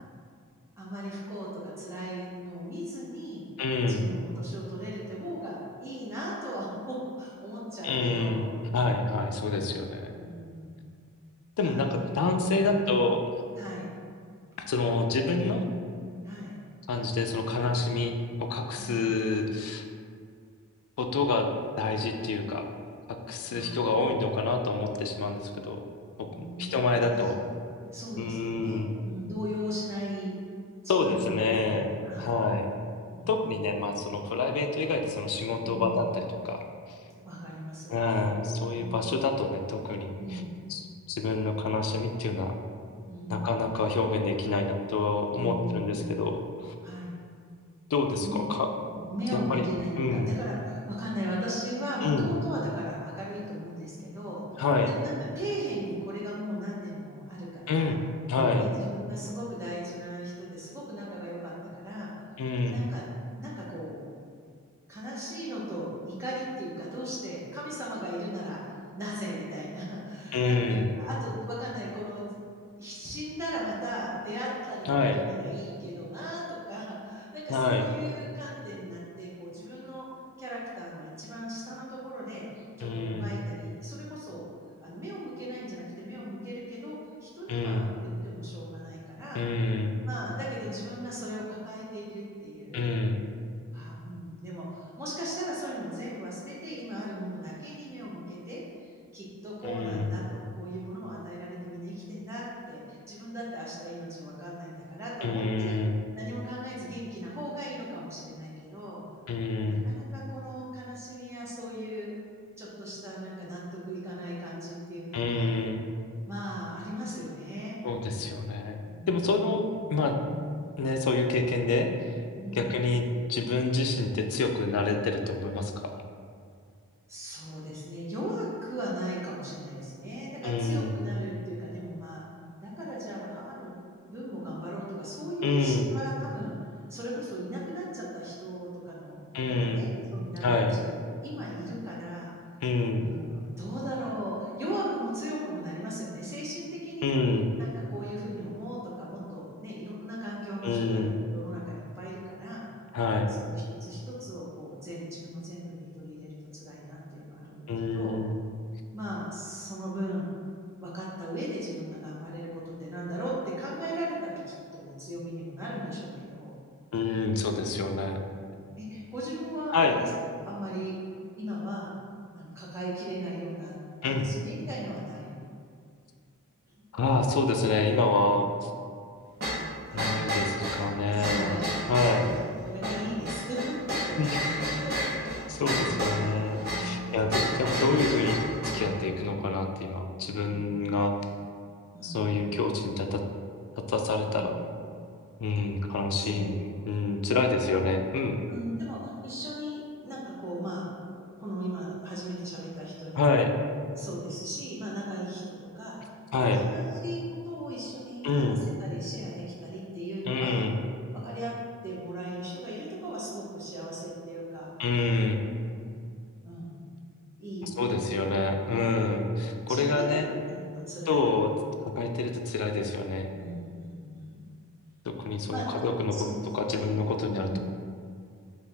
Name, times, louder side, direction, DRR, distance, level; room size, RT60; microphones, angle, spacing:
voice 1, 0.8-3.5 3.9-9.0 10.1-10.9 11.6-12.0 12.5-13.0 13.6-13.9 16.2-16.6 18.8-19.0 23.5-23.9 26.2-27.2 27.9-30.4 30.8-32.4 33.1-33.6 35.6-36.0 37.2-38.0 38.8-39.2 40.2-40.6 43.1-43.5 45.4-46.3 46.8-47.2 48.2-48.4 48.9-57.9 58.4-62.1 62.7-63.0 63.4-64.1 64.9-72.3 72.8-80.1 80.4-84.4 84.8-89.5 90.0-92.9 93.7-105.8 106.2-109.0 109.7-112.1 112.6-115.5 116.3-117.8 118.1-118.3 118.9-119.3 120.2-120.4 121.8-122.0 122.4-122.8 127.1-132.3 132.6-133.7 134.1-136.5 136.9-140.9 141.2-142.3 143.0-147.1 147.6-152.7 153.3-153.5 153.8-158.2 158.9-160.3 160.8-166.5 168.6-170.1 170.4-171.0 171.4-172.0 172.3-175.4 178.3-178.4 181.2-182.4 182.7-187.6 188.7-189.3 190.4-190.8 191.9-192.4 194.3-194.6 196.2-196.7 197.4-197.8 198.5-200.9 201.4-203.4 204.0-206.1 206.5-210.7 211.1-211.6 211.8-214.7 215.4-215.5 215.8-216.0 216.4-216.8 217.4-218.2 219.7-221.4 221.9-222.1 223.3-224.5 225.5-225.7 226.1-226.4 226.7-227.0 227.4-227.6, equal, 15° right, -7 dB, 0.8 m, -37 dB
voice 2, 3.6-4.1 7.8-8.4 8.7-10.1 11.6-13.2 14.6-15.7 16.9-18.1 18.4-19.9 21.0-21.5 21.8-22.6 23.3-25.8 26.2-27.4 28.2-28.9 30.9-31.9 32.2-32.7 33.3-36.6 37.9-40.4 40.7-42.5 43.3-46.7 47.9-48.7 49.3-49.7 50.0-50.3 52.0-52.3 54.6-54.9 57.7-58.0 58.3-58.7 62.4-62.8 70.3-70.9 74.9-75.2 77.5-77.8 82.8-83.3 87.5-87.8 89.3-89.9 92.7-93.2 99.6-100.1 105.2-106.0 109.3-109.8 115.1-115.8 117.8-120.2 120.8-121.9 122.6-126.0 130.4-130.9 135.4-135.9 139.3-139.8 140.4-140.7 142.6-143.0 147.0-147.5 150.6-151.1 152.9-153.3 157.7-158.4 166.9-168.2 169.7-170.0 174.0-174.3 176.9-178.7 179.9-181.5 181.9-182.3 184.2-184.3 185.5-191.1 192.0-193.2 193.9-194.5 195.4-196.6 196.9-198.4 203.2-203.5 206.3-206.6 208.2-208.6 210.3-210.8 214.8-215.4 217.8-220.3 221.1-221.5 222.0-223.3 225.1-226.2 226.5-227.6, left 3 dB, 80° left, 6 dB, 0.4 m, -27 dB
sound 1, 179.4-188.9, equal, 50° right, 0.9 m, -31 dB
4.5 x 2.4 x 3.3 m, 2.2 s
head